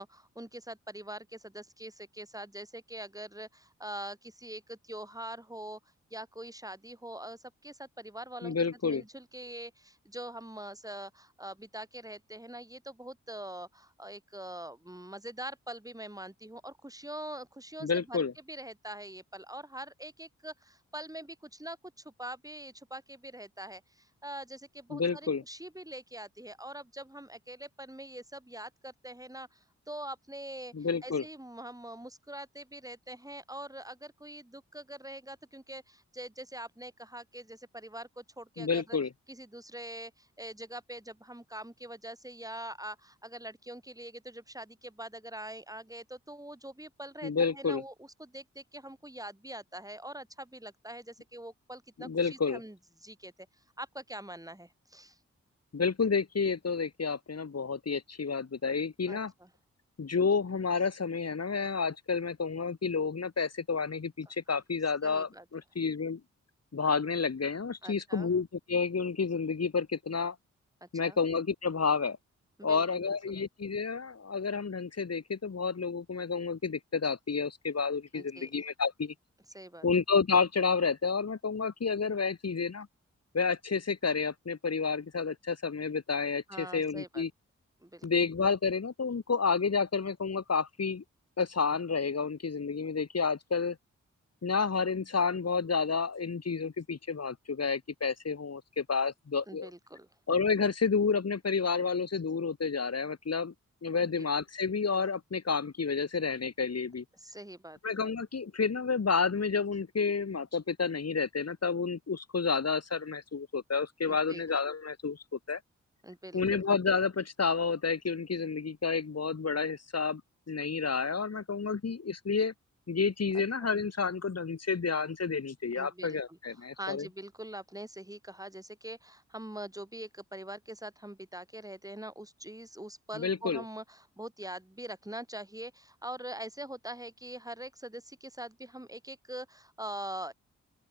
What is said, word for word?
उनके साथ परिवार के सदस्य के से के साथ जैसे कि अगर अ, किसी एक त्योहार हो या कोई शादी हो अ, सबके साथ परिवार वालों के साथ बिल्कुल। मिलजुल के ये जो हम अ, स अ, बिता के रहते हैं ना, ये तो बहुत अ, अ, एक मज़ेदार पल भी मैं मानती हूँ और खुशियों खुशियों से भर बिल्कुल। के भी रहता है ये पल और हर एक-एक पल में भी कुछ ना कुछ छुपा भी छुपा के भी रहता है। अ, जैसे कि बहुत सारी बिल्कुल। खुशी भी लेके आती है और अब जब हम अकेलेपन में ये सब याद करते हैं ना, तो अपने ऐसे बिल्कुल। ही म हम मुस्कुराते भी रहते हैं और अगर कोई दुःख अगर रहेगा तो क्योंकि ज जैसे आपने कहा कि जैसे परिवार को छोड़ के अगर बिल्कुल। किसी दूसरे अ, जगह पे जब हम काम की वजह से या अ, अगर लड़कियों के लिए गए तो जब शादी के बाद अगर आए आ गए तो तो वो जो भी पल रहता है ना, बिल्कुल। वो उसको देख-देख के हमको याद भी आता है और अच्छा भी लगता है जैसे कि वो पल कितना खुशी से बिल्कुल। हम जी के थे। आपका क्या मानना है? बिल्कुल, देखिए ये तो देखिए आपने ना बहुत ही अच्छी बात बताई कि ना अच्छा। जो हमारा समय है ना, मैं आजकल मैं कहूँगा कि लोग ना पैसे कमाने के अ, पीछे काफ़ी ज़्यादा सही बात उस है। चीज़ में भागने लग गए हैं, उस चीज़ को अच्छा। भूल चुके हैं कि उनकी ज़िंदगी पर कितना मैं अच्छा। कहूँगा कि प्रभाव है। और बिल्कुल, अगर बिल्कुल। ये चीज़ें ना अगर हम ढंग से देखें तो बहुत लोगों को मैं कहूँगा कि दिक्कत आती है, उसके बाद उनकी हाँ जी, ज़िंदगी में काफ़ी सही बात। उनका उतार-चढ़ाव रहता है और मैं कहूँगा कि अगर वह चीज़ें ना वह अच्छे से करें, अपने परिवार के साथ अच्छा समय बिताएँ, अच्छे हाँ, से सही बात। उनकी बिल्कुल। देखभाल करें ना, तो उनको आगे जाकर मैं कहूँगा काफ़ी आसान रहेगा उनकी ज़िंदगी में। देखिए आजकल ना हर इंसान बहुत ज़्यादा इन चीज़ों के पीछे भाग चुका है कि पैसे हों उसके पास द अ, बिल्कुल। और वह घर से दूर अपने परिवार वालों से दूर होते जा रहा है, मतलब वह जी। दिमाग से भी और अपने काम की वजह से रहने के लिए भी। सही बात। मैं कहूँगा कि फिर ना वह बाद में जब उनके माता-पिता नहीं रहते ना, तब उन उसको ज़्यादा असर महसूस होता है, उसके बाद जी। उन्हें ज़्यादा महसूस होता है। अ, उन्हें बिल्कुल। बहुत ज़्यादा पछतावा होता है कि उनकी ज़िंदगी का एक बहुत बड़ा हिस्सा अब नहीं रहा है और मैं कहूँगा कि इसलिए ये चीज़ें ना अच्छा। हर इंसान को ढंग से ध्यान से देनी चाहिए। हुँ, आपका क्या बिल्कुल। कहना है इस हाँ बारे जी, में? बिल्कुल आपने सही कहा जैसे कि हम जो भी एक परिवार के साथ हम बिता के रहते हैं ना, उस चीज़ उस पल को बिल्कुल। हम बहुत याद भी रखना चाहिए और ऐसे होता है कि हर एक सदस्य के साथ भी हम एक-एक अ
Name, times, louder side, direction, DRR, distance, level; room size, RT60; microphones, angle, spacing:
voice 1, 0.0-5.8 6.1-8.6 8.8-18.2 18.5-21.8 22.0-30.7 31.0-39.0 39.3-53.3 53.8-55.2 59.1-59.5 65.0-65.4 67.8-68.3 70.8-71.2 72.6-73.2 78.1-78.5 79.5-79.9 86.5-87.2 87.8-88.1 99.5-100.1 104.2-104.3 107.2-107.8 114.1-114.4 116.0-116.6 123.3-123.4 125.7-140.3, right 1 dB, 10° right, 6.7 m, -44 dB
voice 2, 8.4-9.0 17.8-18.3 24.9-25.4 30.7-31.2 38.6-39.1 47.2-47.8 52.0-52.6 55.7-59.3 60.0-66.2 66.7-70.4 70.9-72.2 72.6-79.1 79.8-82.9 83.3-87.3 88.0-91.0 91.4-93.8 94.4-99.7 100.3-103.5 103.8-107.0 107.8-115.6 116.3-120.2 120.5-122.5 122.9-127.1 133.2-133.6, left 5 dB, 55° left, 5.9 m, -30 dB
open air
supercardioid pair, 40°, 30 cm